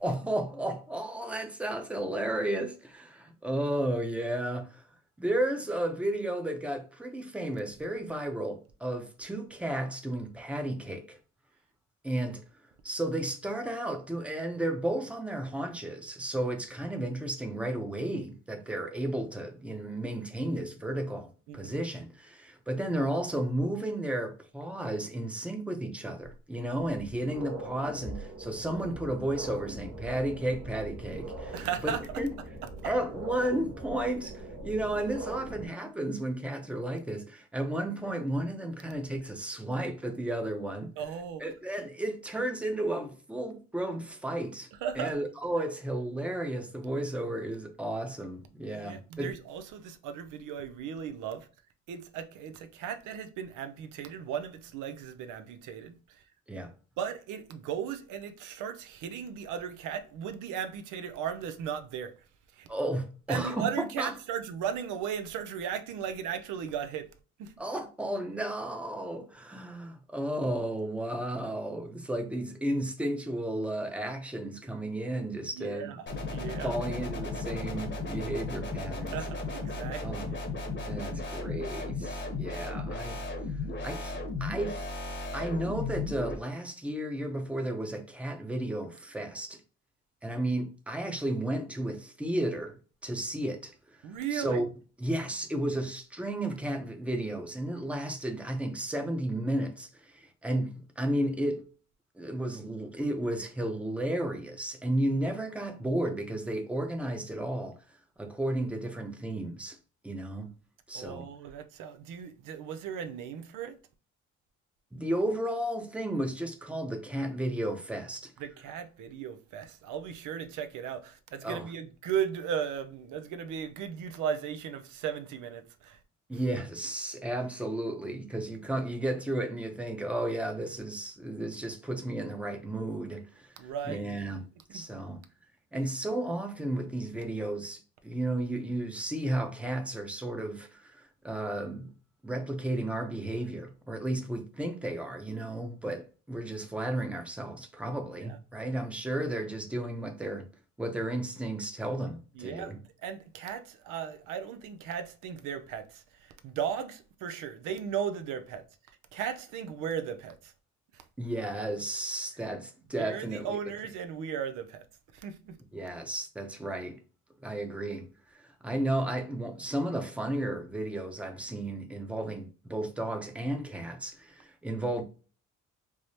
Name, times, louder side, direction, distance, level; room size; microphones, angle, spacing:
voice 1, 0.0-4.8 5.2-11.2 12.0-12.4 12.8-32.3 32.8-40.9 41.4-44.7 45.0-49.3 56.5-56.7 62.7-63.7 64.0-64.1 67.6-76.0 76.6-79.2 80.0-80.3 80.8-83.2 83.8-84.8 85.3-89.6 90.2-92.8 93.0-93.7 94.3-94.7 95.0-101.7 102.2-107.8 108.2-109.8 110.0-110.5 110.9-111.2 114.9-118.3 121.4-121.7 126.3-133.4 133.8-134.5 134.7-135.2 135.7-141.9 142.2-150.5 150.8-152.8 161.2-163.6 165.7-167.0 167.4-168.1 168.4-175.0, right 1 dB, 5° right, 0.6 m, -33 dB
voice 2, 21.5-21.8 27.3-27.7 31.5-32.0 32.8-32.9 41.0-41.4 44.8-45.1 48.7-51.5 51.9-56.0 57.0-62.1 62.5-62.7 63.3-67.1 67.4-67.5 75.5-76.0 76.3-76.7 79.1-80.2 94.0-94.6 110.9-113.8 118.4-126.0 126.3-126.4 133.6-134.0 134.7-134.9 148.2-148.4 152.4-158.6 159.1-160.5 160.9-161.0 163.0-164.8 165.1-165.6, right 8 dB, 90° right, 0.6 m, -36 dB
sound 1, 26.2-26.3 26.9-35.7, right 2 dB, 60° right, 0.9 m, -41 dB
sound 2, 76.1-86.3, left 3 dB, 40° left, 1.0 m, -35 dB
4.7 x 2.0 x 2.8 m
cardioid pair, 90°, 30 cm